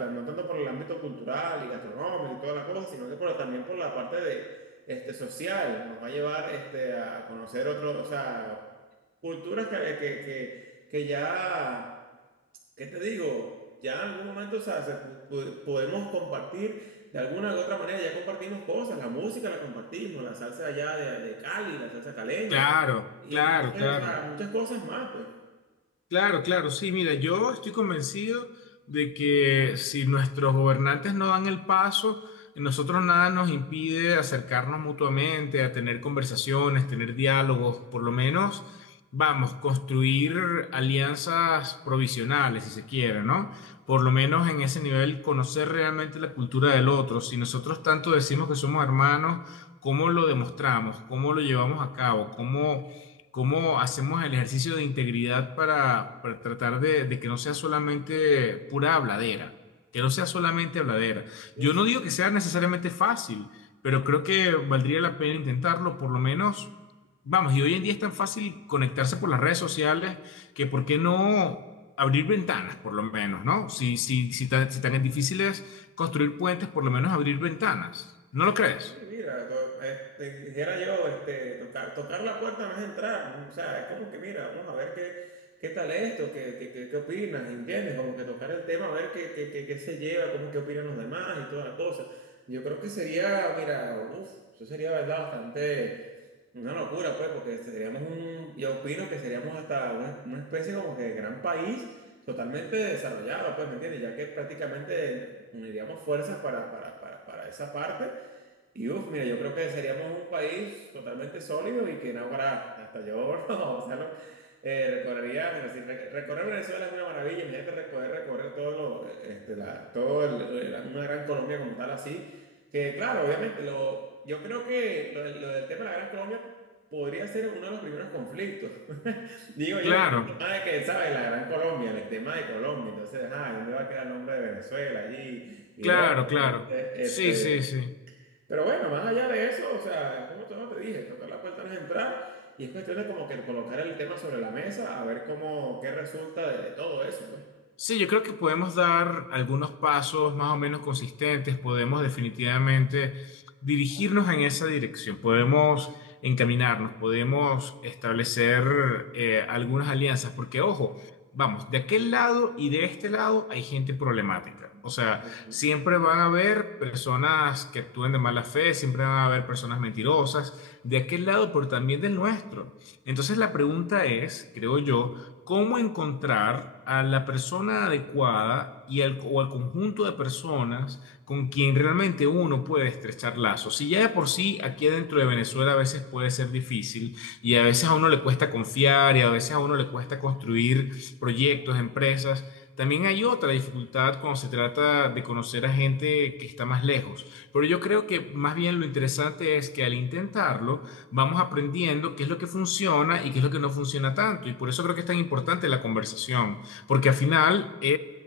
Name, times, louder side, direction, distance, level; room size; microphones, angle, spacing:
voice 1, 0.0-4.5 4.9-8.6 9.2-11.9 12.8-13.5 13.8-22.7 23.2-25.3 61.6-61.7 78.5-78.6 78.9-96.1 96.5-101.9 102.3-108.3 108.8-122.4 122.7-126.5 126.9-137.6 138.5-147.5 165.2-165.6, right 3 dB, 50° right, 0.6 m, -32 dB
voice 2, 22.5-23.0 23.3-24.1 26.1-28.5 28.9-32.2 32.6-38.6 39.1-52.8 53.3-59.5 59.9-63.5 63.8-66.7 67.3-71.6 72.0-78.0 78.3-78.9 129.8-130.3 135.8-136.7 137.2-137.9 147.8-155.9 156.2-160.9 161.3-172.7 173.1-175.2 175.5-181.0 181.3-192.4 192.8-208.0, left 7 dB, 90° left, 0.4 m, -25 dB
16.0 x 8.2 x 3.8 m
head